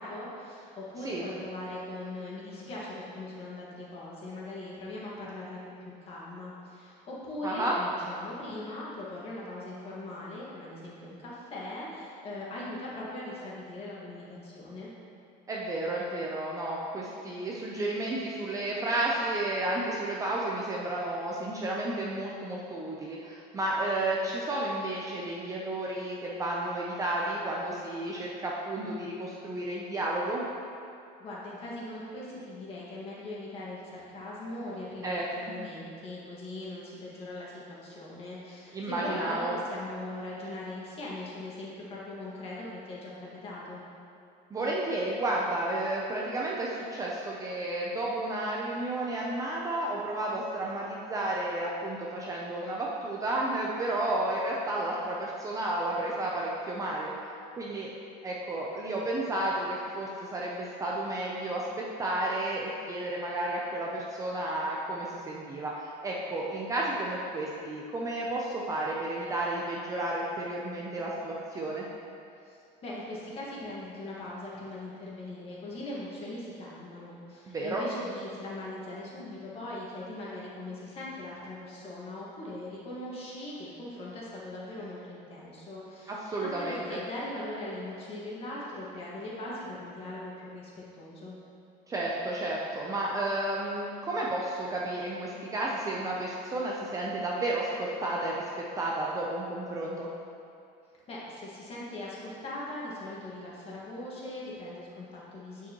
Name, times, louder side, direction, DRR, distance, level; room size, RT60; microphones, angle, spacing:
voice 1, 0.0-14.9 31.2-43.8 72.4-91.3 101.1-105.7, left 1 dB, 30° left, -6 dB, 1.7 m, -40 dB
voice 2, 7.4-7.8 15.5-30.5 35.0-35.3 38.7-39.5 44.5-57.1 57.6-57.9 58.2-71.8 77.5-77.8 86.1-86.8 91.9-98.4 98.8-100.1, right 1 dB, 20° right, -3 dB, 0.5 m, -32 dB
8.8 x 6.9 x 3.0 m, 2.5 s
cardioid pair, 170°, 18 cm